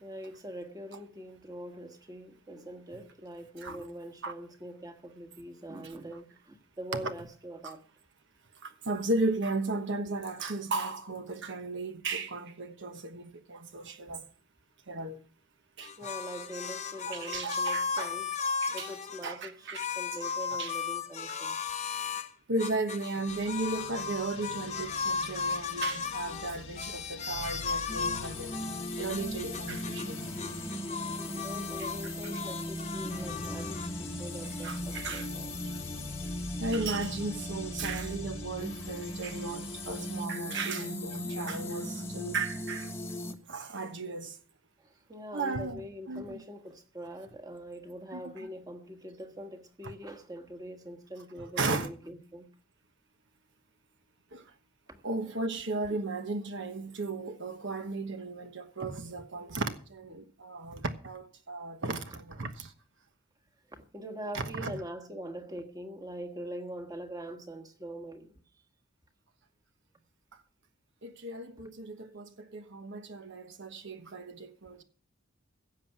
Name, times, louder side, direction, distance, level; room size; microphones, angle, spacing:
voice 1, 0.0-7.9 14.1-14.2 16.0-18.3 18.7-21.8 31.3-35.6 43.2-43.4 44.8-52.5 54.9-55.5 55.9-56.0 59.4-59.6 63.7-68.4 71.6-71.7, right 1 dB, 20° right, 1.6 m, -43 dB
voice 2, 8.6-14.2 14.9-15.2 15.8-15.9 17.1-18.1 18.6-18.9 19.2-19.9 20.6-20.7 21.3-21.4 22.5-28.5 29.0-30.3 34.6-35.3 35.7-35.8 36.6-42.9 43.5-44.4 45.3-45.8 46.1-46.4 48.1-48.5 51.6-51.9 54.3-54.5 55.0-62.7 64.3-64.7 70.3-70.4 71.0-74.8, right 3 dB, 60° right, 1.2 m, -35 dB
sound 1, 15.8-19.2 19.8-22.3 22.6-30.1 30.4-32.0 32.3-33.9, left 5 dB, 35° left, 0.7 m, -36 dB
sound 2, 23.3-40.3, left 3 dB, 65° left, 1.1 m, -46 dB
sound 3, 27.9-43.3, left 1 dB, 10° left, 1.1 m, -38 dB
16.0 x 7.7 x 5.9 m
head